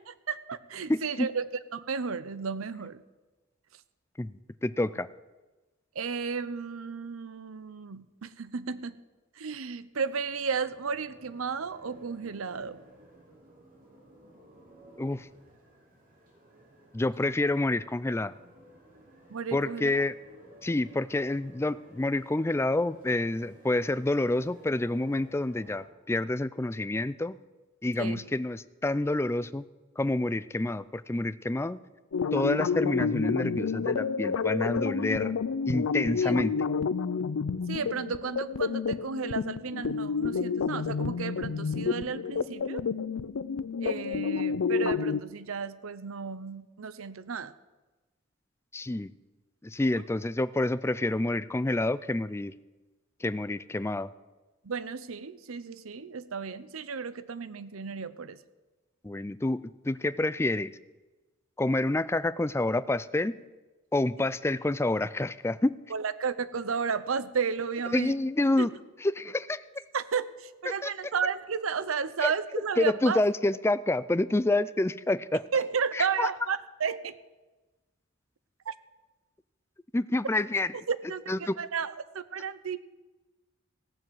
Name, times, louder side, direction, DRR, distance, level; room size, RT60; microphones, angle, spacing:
voice 1, 0.1-3.0 6.0-9.0 9.4-12.8 19.3-19.9 28.0-28.3 36.2-36.3 37.7-42.9 43.8-47.5 54.6-58.4 64.2-64.3 65.9-68.2 68.6-68.7 69.9-73.2 75.5-77.2 78.7-78.8 80.9-82.8, right 6 dB, 85° right, 16 dB, 0.7 m, -33 dB
voice 2, 0.9-1.3 4.2-4.3 4.6-5.1 15.0-15.3 16.9-18.3 19.5-20.2 20.6-27.4 27.8-29.6 30.0-31.8 32.3-35.4 35.7-36.5 48.7-49.1 49.6-52.5 53.2-54.1 59.0-60.7 61.6-63.3 63.9-65.8 67.9-68.7 69.0-69.6 70.7-70.9 72.2-72.3 72.8-75.4 75.9-76.3 79.9-80.7 81.3-81.5, left 2 dB, 10° left, 15 dB, 0.3 m, -28 dB
sound 1, 10.0-25.8, right 1 dB, 40° right, 3.1 m, -55 dB
sound 2, 32.1-45.2, left 5 dB, 80° left, 0.5 m, -29 dB
16.5 x 7.6 x 7.8 m, 1.2 s
head